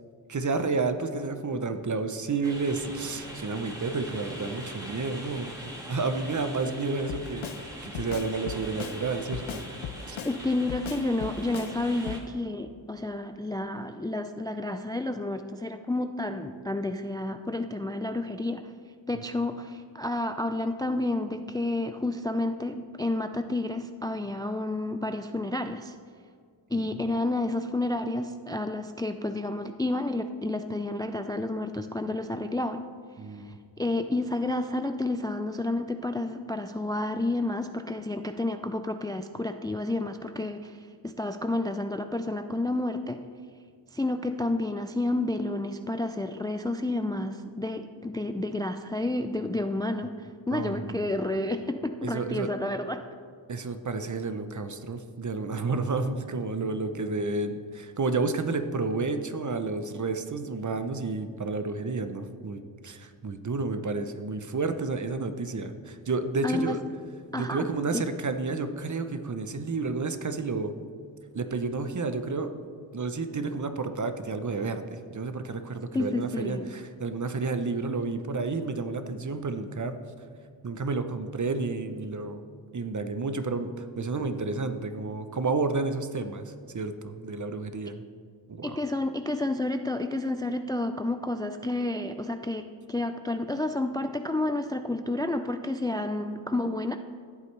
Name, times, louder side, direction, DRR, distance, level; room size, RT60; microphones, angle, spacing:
voice 1, 0.3-5.5 5.9-9.7 10.1-10.2 19.1-19.2 26.7-26.9 33.2-33.6 50.5-51.0 52.0-52.5 53.5-66.8 67.3-70.7 71.3-72.5 72.9-80.0 80.6-82.4 82.7-88.1 88.5-88.8, right 3 dB, 40° right, 9 dB, 0.8 m, -31 dB
sound 1, 2.4-12.2, equal, 5° right, 2.2 m, -42 dB
Drum kit, 7.1-7.6 7.9-9.0 9.3-10.4 10.7-11.7 12.1-12.2, left 8 dB, 80° left, 0.6 m, -37 dB
voice 2, 10.2-18.7 19.1-25.9 26.7-32.8 33.3-43.2 43.9-53.1 66.4-66.8 67.3-67.7 67.9-68.0 75.9-76.7 88.6-97.0, left 2 dB, 10° left, 8 dB, 0.4 m, -30 dB
14.0 x 8.2 x 3.3 m, 2.1 s
cardioid pair, 60°, 47 cm